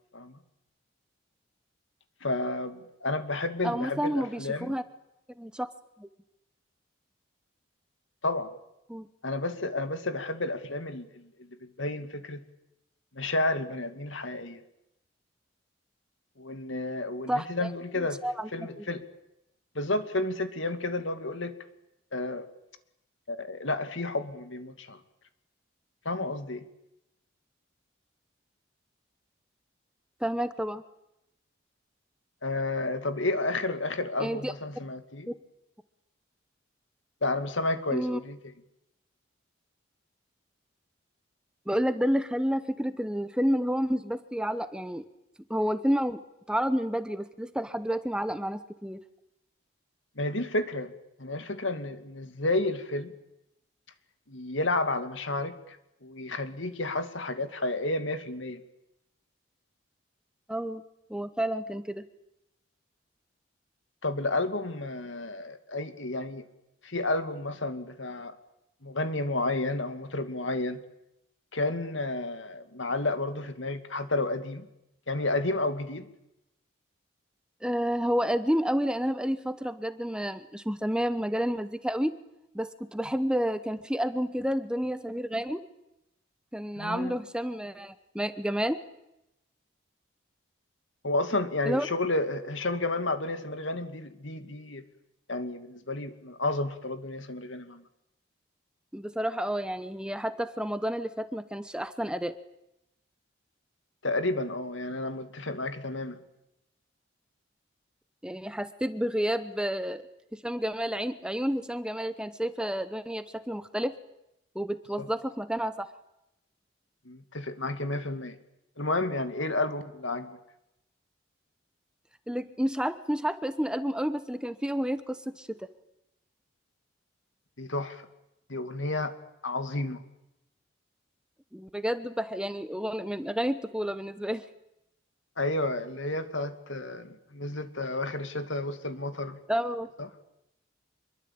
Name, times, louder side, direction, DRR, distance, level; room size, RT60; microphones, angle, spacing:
voice 1, 2.2-4.7 8.2-8.5 9.2-12.4 13.1-14.6 16.4-18.2 18.5-19.0 19.7-21.5 22.1-22.5 23.3-25.0 26.0-26.6 32.4-35.3 37.2-38.5 50.2-50.9 51.2-53.1 54.3-55.8 56.0-58.6 64.0-66.4 66.8-68.3 68.8-70.8 71.5-74.7 75.1-76.1 86.8-87.2 91.0-94.8 95.3-97.8 104.0-106.2 115.0-115.1 117.1-118.4 118.8-120.4 127.6-128.0 128.5-129.1 129.4-130.0 135.4-139.4 140.0-140.1, left 2 dB, 75° left, 9 dB, 2.4 m, -31 dB
voice 2, 3.6-4.8 5.4-5.7 6.0-6.1 8.9-9.1 17.3-17.7 18.2-18.5 18.8-18.9 30.2-30.8 34.2-34.5 35.3-35.4 37.9-38.2 41.7-45.0 45.5-46.2 46.5-49.0 60.5-60.8 61.1-62.0 77.6-82.2 82.5-85.6 86.5-88.8 91.7-91.9 98.9-102.3 108.2-113.9 114.5-115.9 122.3-125.6 131.5-134.4 139.5-139.9, equal, 5° right, 11 dB, 1.0 m, -30 dB
25.5 x 23.0 x 8.8 m, 0.85 s
head